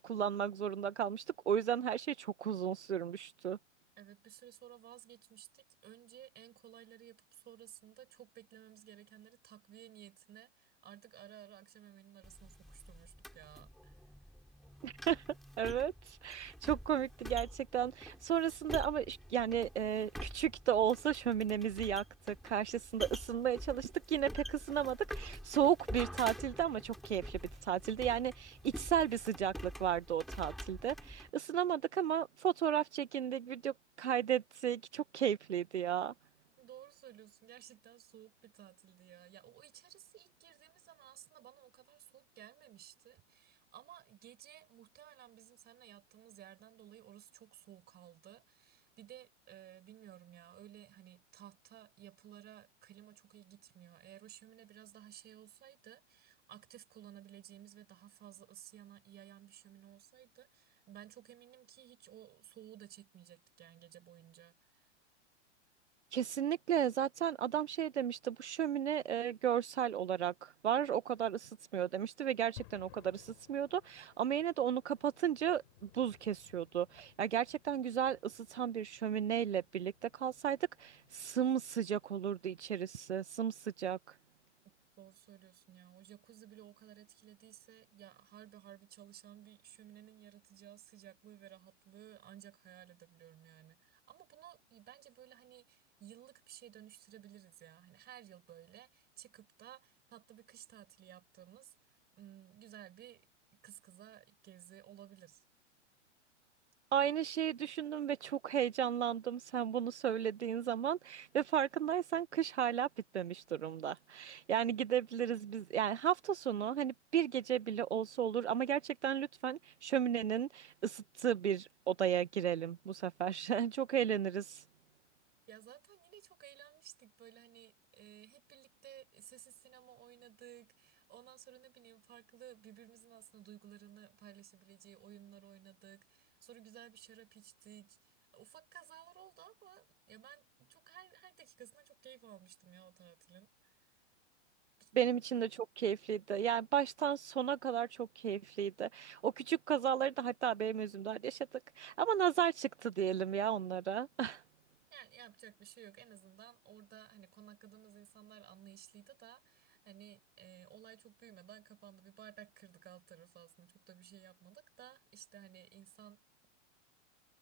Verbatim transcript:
kullanmak zorunda kalmıştık. O yüzden her şey çok uzun sürmüştü. Evet, bir süre sonra vazgeçmiştik. Önce en kolayları yapıp sonrasında çok beklememiz gerekenleri takviye niyetine artık ara ara akşam yemeğinin arasına sokuşturmuştuk ya. Evet. Çok komikti gerçekten. Sonrasında ama yani e, küçük de olsa şöminemizi yaktık. Karşısında ısınmaya çalıştık. Yine pek ısınamadık. Soğuk bir tatildi ama çok keyifli bir tatildi. Yani içsel bir sıcaklık vardı o tatilde. Isınamadık ama fotoğraf çekindik, video kaydettik. Çok keyifliydi ya. Doğru söylüyorsun. Gerçekten soğuk bir tatildi ya. Ya o içerisi ilk girdiğimiz zaman aslında bana o kadar soğuk gelmemişti. Ama gece muhtemelen bizim seninle yattığımız yerden dolayı orası çok soğuk kaldı. Bir de e, bilmiyorum ya, öyle hani tahta yapılara klima çok iyi gitmiyor. Eğer o şömine biraz daha şey olsaydı, aktif kullanabileceğimiz ve daha fazla ısı yana, yayan bir şömine olsaydı, ben çok eminim ki hiç o soğuğu da çekmeyecektik yani gece boyunca. Kesinlikle zaten adam şey demişti, bu şömine e, görsel olarak var, o kadar ısıtmıyor demişti ve gerçekten o kadar ısıtmıyordu ama yine de onu kapatınca buz kesiyordu. Ya gerçekten güzel ısıtan bir şömineyle birlikte kalsaydık sımsıcak olurdu içerisi, sımsıcak. Doğru söylüyorsun ya. O jacuzzi bile o kadar etkilediyse ya, harbi harbi çalışan bir şöminenin yaratacağı sıcaklığı ve rahatlığı ancak hayal edebiliyorum yani. Ama bunu bence böyle hani yıllık bir şey dönüştürebiliriz ya. Hani her yıl böyle çıkıp da tatlı bir kış tatili yaptığımız ım, güzel bir kız kıza gezi olabilir. Aynı şeyi düşündüm ve çok heyecanlandım sen bunu söylediğin zaman ve farkındaysan kış hala bitmemiş durumda. Yani gidebiliriz biz, yani hafta sonu hani bir gece bile olsa olur ama gerçekten lütfen şöminenin ısıttığı bir odaya girelim bu sefer. Çok eğleniriz. Ya zaten yine çok eğlenmiştik böyle hani e, hep birlikte sessiz sinema oynadık. Ondan sonra ne bileyim farklı birbirimizin aslında duygularını paylaşabileceği oyunlar oynadık. Sonra güzel bir şarap içtik. Ufak kazalar oldu ama ya ben çok her her dakikasından çok keyif almıştım ya o tatilin. Benim için de çok keyifliydi. Yani baştan sona kadar çok keyifliydi. O küçük kazaları da hatta benim yüzümden yaşadık. Ama nazar çıktı diyelim ya onlara. Yani yapacak bir şey yok. En azından orada hani konakladığımız insanlar anlayışlıydı da hani e, olay çok büyümeden kapandı. Bir bardak kırdık alt tarafı aslında. Çok da bir şey yapmadık da işte hani insan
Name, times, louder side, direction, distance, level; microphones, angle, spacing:
voice 1, 0.0-3.6 14.8-15.2 15.6-36.1 66.1-84.1 106.9-112.9 113.1-124.6 144.9-151.5 151.8-154.4, right 9 dB, 65° right, 1.4 m, -34 dB
voice 2, 4.0-14.0 36.6-64.9 85.0-103.3 103.6-105.4 125.5-143.5 144.8-144.9 154.9-166.2, right 12 dB, 25° right, 7.4 m, -56 dB
sound 1, 12.2-31.3, equal, ahead, 4.3 m, -47 dB
sound 2, 72.6-82.7, left 25 dB, 45° left, 5.9 m, -62 dB
figure-of-eight pair, 100°, 36 cm